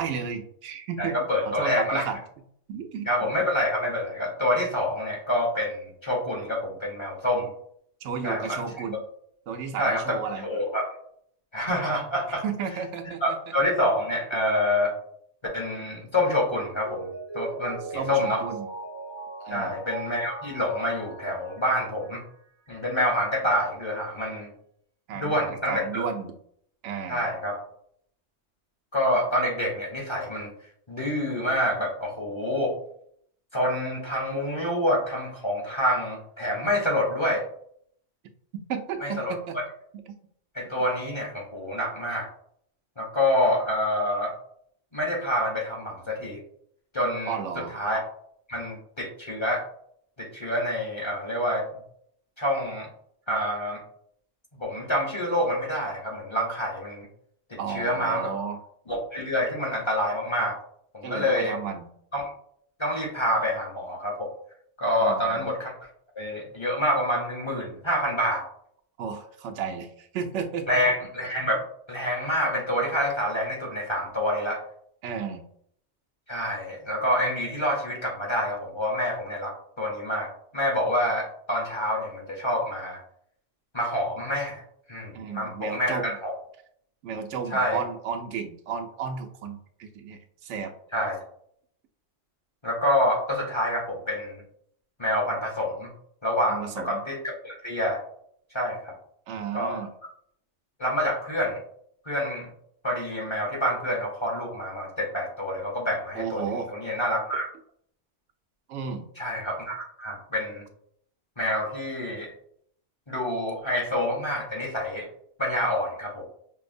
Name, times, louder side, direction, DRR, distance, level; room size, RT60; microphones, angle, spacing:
voice 1, 0.0-2.2 2.7-3.1 8.0-9.0 9.5-10.4 12.4-13.4 17.9-18.7 19.4-19.8 25.1-26.3 26.8-27.3 38.7-39.6 47.3-47.8 57.6-58.6 61.0-61.9 65.0-65.5 69.0-70.8 75.0-75.4 85.1-86.2 87.0-90.7 96.5-97.0 99.3-99.9 106.1-106.7 108.7-109.0, right 6 dB, 85° right, 5 dB, 0.9 m, -33 dB
voice 2, 1.0-2.0 3.1-7.5 8.2-8.6 9.8-10.9 11.5-12.4 13.2-14.9 15.5-17.1 17.3-18.4 19.5-22.2 22.7-24.5 25.1-26.1 27.1-27.6 28.9-30.5 30.9-32.7 33.5-37.4 39.0-39.3 40.5-42.3 43.0-44.3 44.9-46.4 46.9-48.0 48.5-49.6 50.2-51.7 52.4-52.9 53.3-53.8 54.5-57.1 57.5-58.3 58.9-60.5 60.9-61.5 62.1-62.3 62.8-64.3 64.8-65.9 66.2-68.4 70.7-71.6 71.9-74.6 76.3-83.0 83.7-84.6 84.9-86.3 87.5-87.8 90.9-91.2 92.6-94.4 95.0-95.9 96.2-98.0 98.5-98.9 99.5-99.8 100.8-101.6 102.1-102.5 102.8-106.4 106.7-107.5 109.2-110.6 111.4-112.3 113.1-115.1 115.4-116.2, left 1 dB, 30° left, -2 dB, 0.7 m, -27 dB
Mallet percussion, 16.8-22.3 22.7-22.8, right 4 dB, 35° right, 0.4 m, -39 dB
5.5 x 2.0 x 2.5 m, 0.65 s
omnidirectional pair, 1.2 m